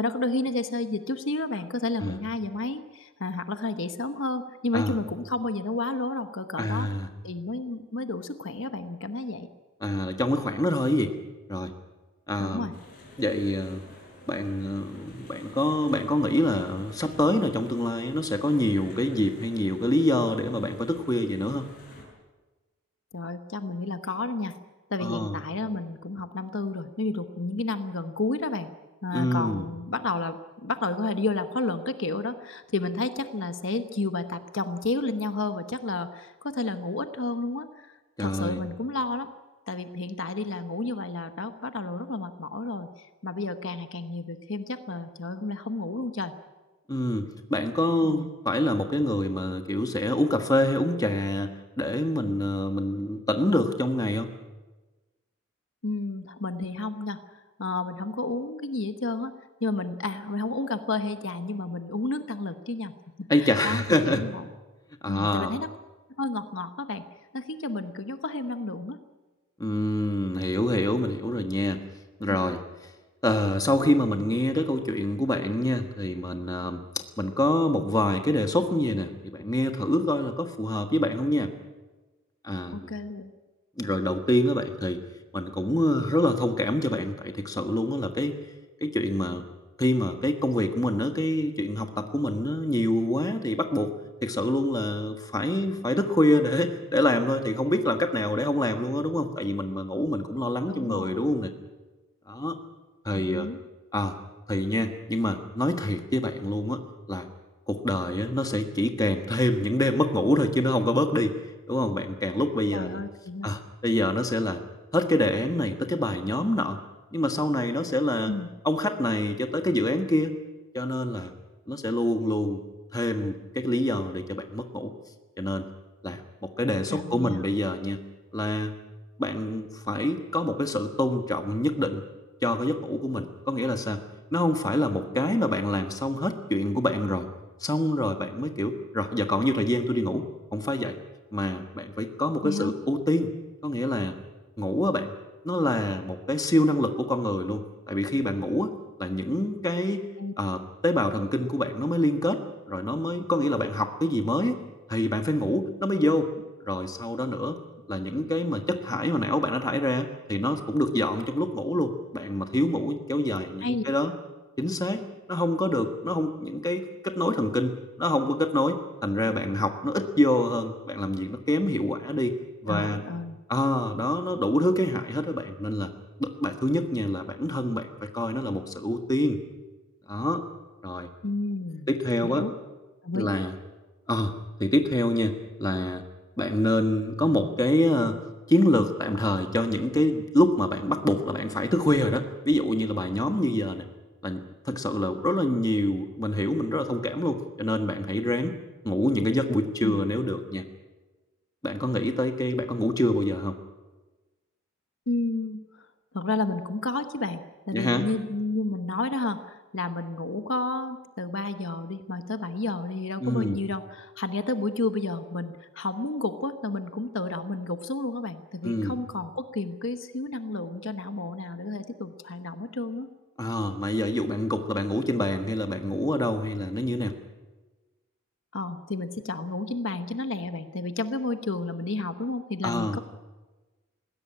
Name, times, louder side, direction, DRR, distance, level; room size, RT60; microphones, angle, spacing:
voice 1, 0.0-6.9 7.2-9.5 12.4-12.7 23.1-24.6 24.9-28.7 29.0-39.3 39.7-46.3 48.0-48.3 55.8-57.2 57.6-59.3 59.6-64.4 65.1-65.7 66.2-67.0 67.3-69.0 72.2-72.4 82.7-83.3 100.7-101.3 103.1-103.6 112.7-113.5 118.3-118.5 126.9-127.4 142.4-142.7 150.2-150.3 158.1-158.3 163.6-163.8 172.7-173.4 181.2-181.9 182.2-182.5 183.0-183.3 199.8-200.0 205.1-205.9 206.1-223.1 228.5-233.0, left 3 dB, 65° left, 10 dB, 1.0 m, -31 dB
voice 2, 6.6-7.1 9.8-11.1 11.5-11.7 12.3-12.7 13.2-13.8 14.3-21.7 25.0-25.4 29.1-29.6 38.2-38.6 46.9-54.3 63.3-64.2 65.0-65.5 69.6-71.8 72.2-72.6 73.2-76.8 77.2-81.5 82.4-82.9 83.8-85.0 85.3-88.4 88.8-89.4 89.8-93.9 94.2-101.5 102.3-102.6 103.0-103.5 103.9-104.2 104.5-106.8 107.1-107.3 107.7-111.4 111.7-113.0 113.4-114.6 114.9-116.8 117.1-118.3 118.6-120.4 120.7-121.3 121.7-122.6 122.9-124.9 125.4-125.7 126.0-128.0 128.3-128.8 129.2-132.0 132.4-134.0 134.3-137.3 137.6-140.2 140.5-141.0 141.3-143.3 143.6-144.2 144.6-145.1 145.4-148.7 149.0-150.1 150.4-152.4 152.7-154.6 154.9-156.3 156.6-157.6 157.9-164.1 164.6-165.0 165.3-172.4 172.6-173.0 173.5-175.9 176.2-179.4 180.1-180.4 180.8-181.1 181.9-182.4 183.1-183.5 184.1-186.0 186.4-188.2 188.5-193.9 194.2-198.6 198.8-200.6 201.6-203.6 207.7-208.1 213.2-213.6 218.6-219.0 223.4-227.1 232.6-233.0, left 1 dB, 15° left, 6 dB, 1.4 m, -26 dB
sound 1, 12.7-22.0, left 1 dB, 40° left, 7.1 m, -48 dB
20.5 x 16.5 x 9.9 m, 1.2 s
head